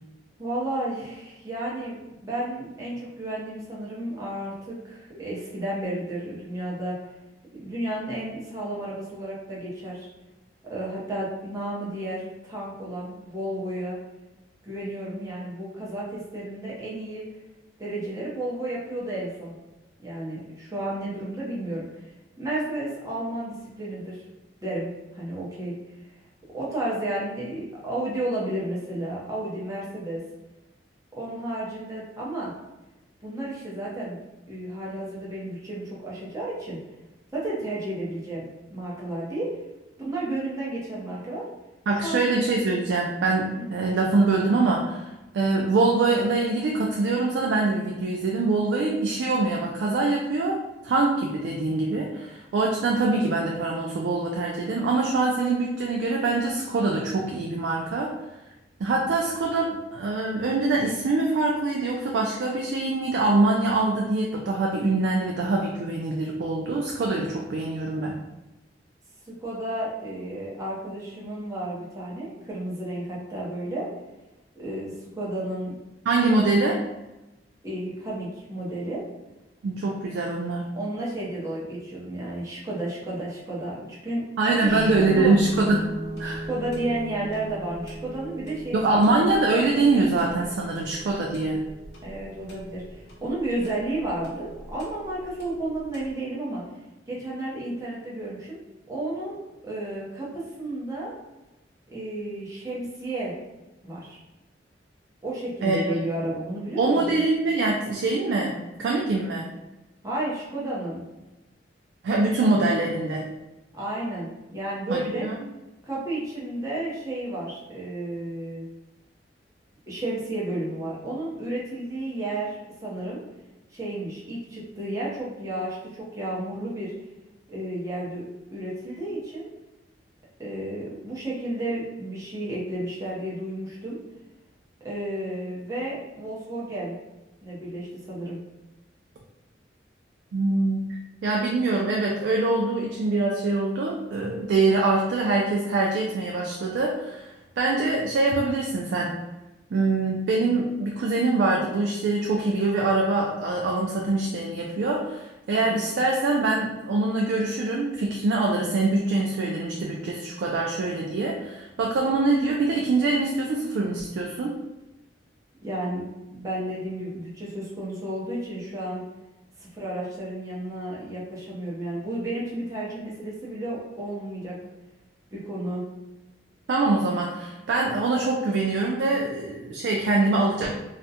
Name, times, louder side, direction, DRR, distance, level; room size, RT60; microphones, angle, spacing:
voice 1, 0.4-7.0 7.6-10.1 10.7-14.0 14.7-17.3 17.8-19.5 20.0-21.9 22.4-24.2 24.6-25.8 26.5-30.2 31.2-32.5 33.2-34.2 34.5-36.8 37.3-39.5 40.0-41.5 42.0-42.3 43.6-43.7 69.3-73.9 74.5-75.7 77.6-79.1 80.7-85.3 86.2-88.9 92.0-96.6 97.1-98.6 98.9-101.1 101.9-103.3 103.8-104.2 105.2-107.2 110.0-111.0 113.7-115.3 115.8-118.6 119.9-123.2 123.7-126.9 127.5-128.2 128.5-129.5 130.4-134.0 134.8-137.0 137.4-138.4 165.6-169.0 169.6-174.6 175.3-175.9, right 1 dB, 20° right, -6 dB, 0.7 m, -32 dB
voice 2, 41.9-45.0 45.3-50.6 50.8-58.1 58.8-68.2 76.1-76.8 79.6-80.7 84.4-85.9 86.2-86.5 88.7-91.6 105.6-106.0 106.8-109.5 112.0-113.2 114.9-115.4 140.3-149.2 149.7-164.6 176.7-180.7, right 3 dB, 75° right, -1 dB, 0.3 m, -24 dB
sound 1, 84.7-96.1, right 1 dB, 65° left, 0.7 m, -38 dB
2.4 x 2.1 x 2.7 m, 1.0 s
head